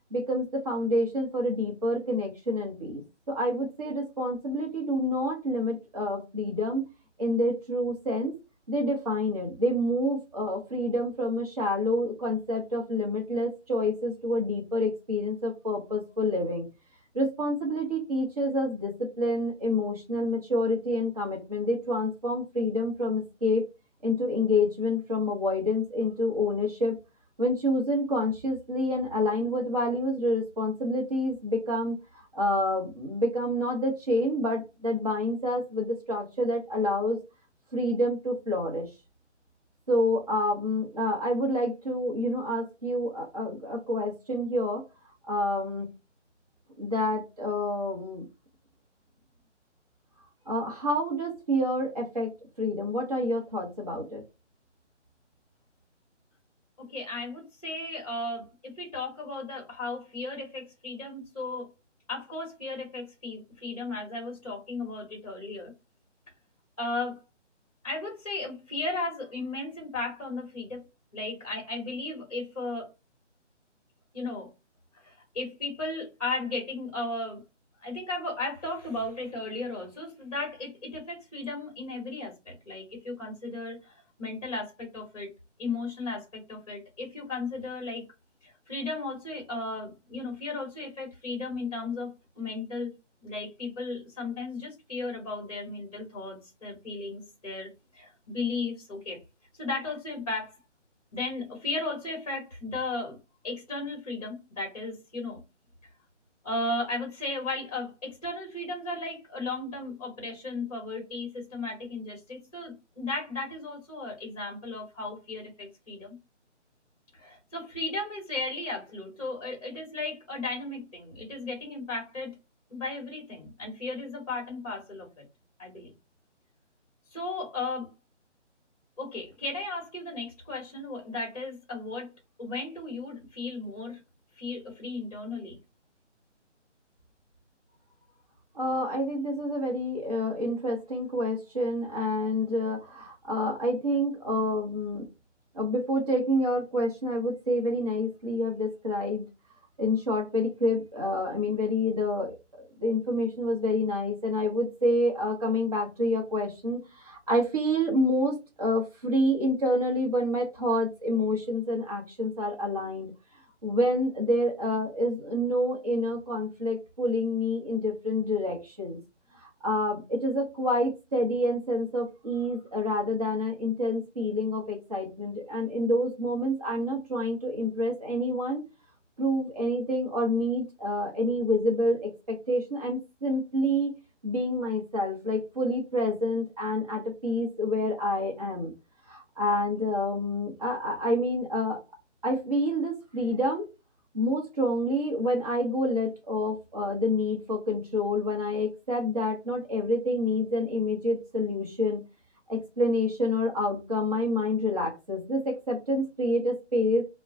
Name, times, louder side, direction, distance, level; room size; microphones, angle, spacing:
voice 1, 0.1-6.8 7.2-8.3 8.7-16.7 17.1-23.6 24.0-27.0 27.4-37.2 37.7-38.9 39.9-44.8 45.3-45.9 46.8-48.3 50.5-52.3 52.6-54.2 138.5-145.1 145.5-149.2 149.8-163.1 163.6-169.0 169.4-178.6 179.2-183.9 184.2-188.7 189.1-191.8 192.2-193.6 194.1-202.0 202.5-207.0, left 1 dB, 35° right, 0.7 m, -28 dB
voice 2, 56.8-61.7 62.1-65.7 66.8-67.2 67.8-70.8 71.1-72.9 74.1-74.5 75.0-77.4 77.8-85.3 85.6-88.0 88.4-92.9 93.2-99.2 99.6-100.5 101.1-103.2 103.4-105.4 106.4-116.2 117.1-122.3 122.7-125.2 125.6-125.9 127.1-127.9 129.0-132.1 132.4-134.0 134.4-135.6, left 2 dB, 30° left, 1.1 m, -35 dB
2.4 x 2.2 x 3.7 m
hypercardioid pair, 180°, 36 cm